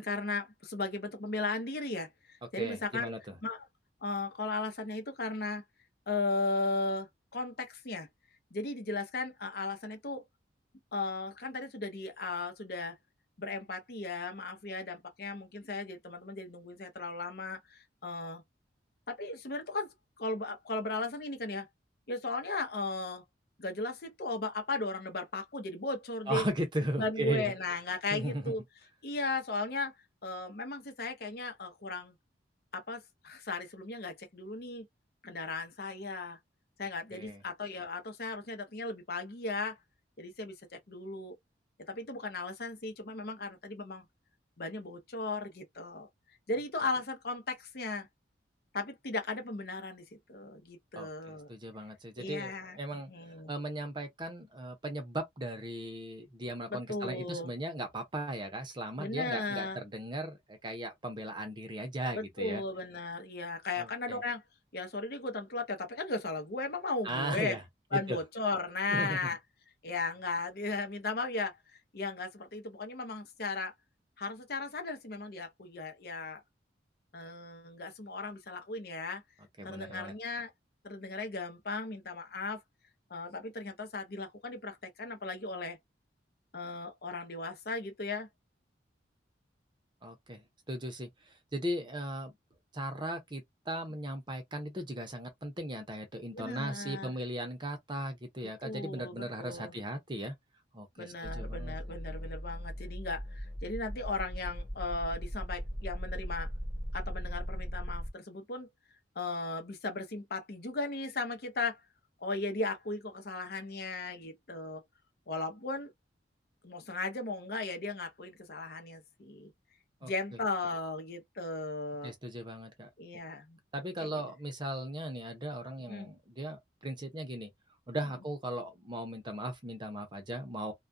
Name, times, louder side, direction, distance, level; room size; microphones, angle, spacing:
voice 1, 0.0-3.1 3.4-3.6 4.0-5.6 6.1-8.1 8.5-10.2 10.9-13.0 13.4-18.4 19.1-19.9 20.2-21.7 22.1-23.2 23.6-26.5 27.0-28.6 29.0-29.9 30.2-32.2 32.7-34.9 35.2-36.4 36.8-39.8 40.2-40.5 40.9-41.4 41.9-44.1 44.6-46.1 46.5-48.1 48.7-51.5 52.2-52.8 53.1-53.5 56.7-57.5 59.0-59.8 62.1-64.4 64.7-67.6 67.9-69.4 69.8-71.5 71.9-73.7 74.2-76.4 77.1-79.2 79.6-80.5 80.8-82.6 83.1-85.8 86.5-88.3 96.3-97.1 98.6-99.7 101.0-106.5 106.9-108.7 109.2-111.8 112.2-114.8 115.3-115.9 116.6-119.5 120.0-122.1 123.0-123.6 124.0-124.2 125.9-126.1, left 3 dB, 55° left, 0.7 m, -36 dB
voice 2, 2.6-3.3 26.3-27.5 28.1-28.5 37.1-37.4 51.0-53.1 53.5-62.6 63.8-64.2 67.0-67.6 67.9-68.2 68.9-69.2 79.6-80.1 90.0-92.3 92.7-100.3 100.7-101.8 120.0-120.1 122.0-122.9 123.7-127.5 127.9-130.7, right 1 dB, 25° right, 0.7 m, -37 dB
sound 1, 101.2-108.1, equal, 25° left, 1.1 m, -38 dB
2.3 x 2.2 x 2.5 m
head